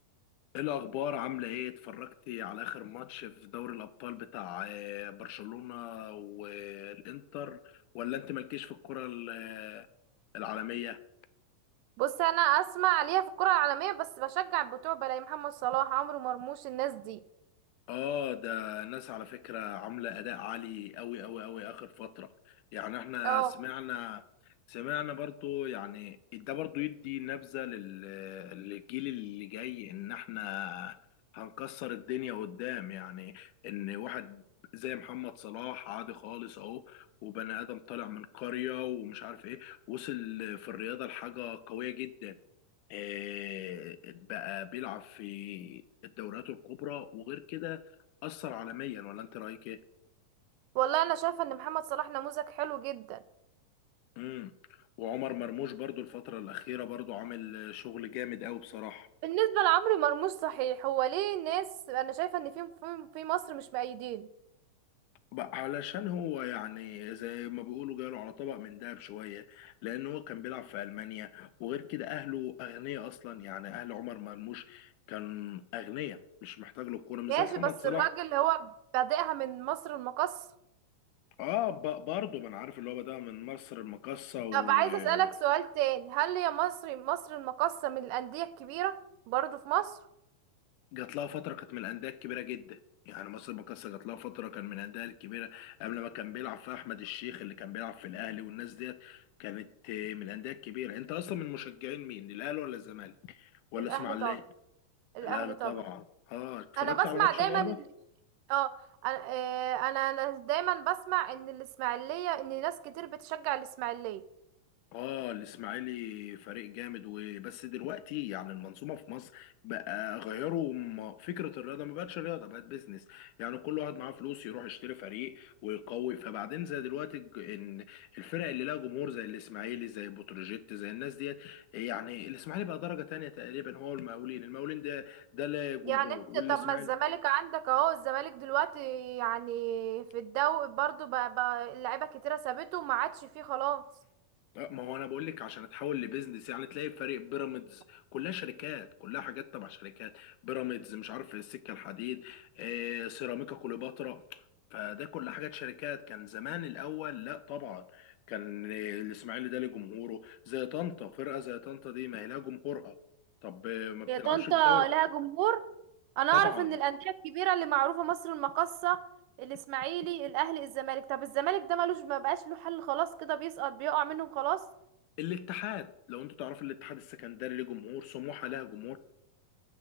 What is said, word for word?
ايه الاخبار؟ عامله ايه؟ اتفرجتي على اخر ماتش في دوري الابطال بتاع آه، برشلونه والانتر، ولا انت مالكيش في الكره ال- آه، العالميه؟ بص، انا اسمع ليها في الكره العالميه، بس بشجع بتوع بلاي محمد صلاح، عمرو مرموش، الناس دي. اه، ده الناس على فكره عامله اداء عالي قوي قوي قوي اخر فتره. يعني احنا اه. سمعنا سمعنا برضو، يعني ده برضو يدي نبذه لل- للجيل اللي جاي ان احنا هنكسر الدنيا قدام. يعني ان واحد زي محمد صلاح عادي خالص اهو، وبني ادم طالع من قريه ومش عارف ايه، وصل في الرياضه لحاجه قويه جدا. آه، بقى بيلعب في الدوريات الكبرى، وغير كده أثر عالميا. ولا أنت رأيك إيه؟ والله انا شايفه ان محمد صلاح نموذج حلو جدا. امم وعمر مرموش برضو الفترة الأخيرة برضو عامل شغل جامد أوي بصراحة. بالنسبه لعمرو مرموش، صحيح هو ليه الناس، انا شايفه ان في في في مصر مش مؤيدين. بقى علشان هو يعني زي ما بيقولوا جاله على طبق من دهب شوية، لأن هو كان بيلعب في ألمانيا، وغير كده أهله أغنياء أصلا. يعني أهل عمر مرموش كان أغنياء، مش محتاج له الكورة، مش زي ماشي، محمد بس الراجل صلاح. اللي هو بادئها من مصر المقص. اه، ب- برضه ما انا عارف اللي هو بدأ من مصر المقاصة طب و... عايز اسالك سؤال تاني، هل هي مصر مصر المقصه من الانديه الكبيره برضو في مصر؟ جات لها فترة كانت من الأندية الكبيرة جدا. يعني مصر المقاصة جات لها فترة كان من الأندية الكبيرة، قبل ما كان بيلعب في أحمد الشيخ اللي كان بيلعب في الأهلي والناس ديت. كانت آه، من الأندية الكبيرة. أنت أصلا من مشجعين مين؟ الأهلي ولا الزمالك ولا الاهلي إسماعيلية؟ طبعا. الاهلي الأهلي طبعا. طبعا. اه، انا اتفرجت على بسمع ماتش دايما. النهارده؟ اه. انا آه، انا أنا دايما بسمع ان الاسماعيليه، ان ناس كتير بتشجع الاسماعيليه. اه، الاسماعيلي فريق جامد، وبس دلوقتي يعني المنظومه في مصر بقى غيروا م- فكره الرياضه، ما بقتش رياضه، بقت بيزنس. يعني كل واحد معاه فلوس يروح يشتري فريق ويقوي. فبعدين زي دلوقتي الج- ان الفرق اللي لها جمهور زي الاسماعيلي، زي بتروجيت، زي الناس ديت. يعني الاسماعيلي بقى درجه تانية تقريبا. هو المقاولين المقاولين ده ده له يعني جمهور، انت، طب ما والاسماعيلي. الزمالك عندك اهو، الزمالك دلوقتي يعني في الدوري برضو بقى, بقى اللعيبه كتيره سابته وما عادش فيه خلاص. لا، ما هو انا بقول لك عشان اتحول لبيزنس. يعني تلاقي فريق بيراميدز كلها شركات، كلها حاجات تبع شركات. بيراميدز، مش عارف السكه الحديد، آه سيراميكا كليوباترا. فده كل حاجات شركات. كان زمان الاول لا طبعا، كان آه، الاسماعيلي ده له جمهوره. زي طنطا، فرقه زي طنطا دي ما هي لها جمهورها. طب آه، ما هي بتلعبش في طنطا الدوري؟ لها جمهور. انا اعرف ان طبعا. الانديه الكبيره اللي معروفه مصر المقاصه، الاسماعيلي، الاهلي، الزمالك. طب الزمالك ده ملوش، ما بقاش له حل خلاص كده، بيسقط بيقع منهم خلاص. الاتحاد، لو انتوا تعرفوا الاتحاد السكندري له جمهور، سموحه لها جمهور.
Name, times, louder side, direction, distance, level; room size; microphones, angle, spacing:
voice 1, 0.5-9.9 10.3-11.0 17.9-24.2 24.7-31.0 31.3-34.4 34.7-42.4 42.9-47.8 48.2-49.8 54.2-54.5 55.0-59.1 65.3-78.1 81.4-85.3 90.9-92.8 93.1-104.4 105.2-107.8 114.9-136.9 144.6-154.4 154.7-163.0 163.4-164.9 166.3-166.7 175.2-179.0, left 13 dB, 75° left, 2.1 m, -39 dB
voice 2, 12.0-17.2 23.2-23.5 50.8-53.2 59.2-64.3 77.3-80.4 84.5-89.0 89.3-89.9 103.8-104.4 105.2-105.7 106.8-107.8 108.5-108.8 109.0-114.2 135.8-143.8 164.1-165.6 166.2-169.0 169.4-174.6, right 14 dB, 80° right, 2.2 m, -30 dB
8.6 x 7.5 x 7.6 m
omnidirectional pair, 3.9 m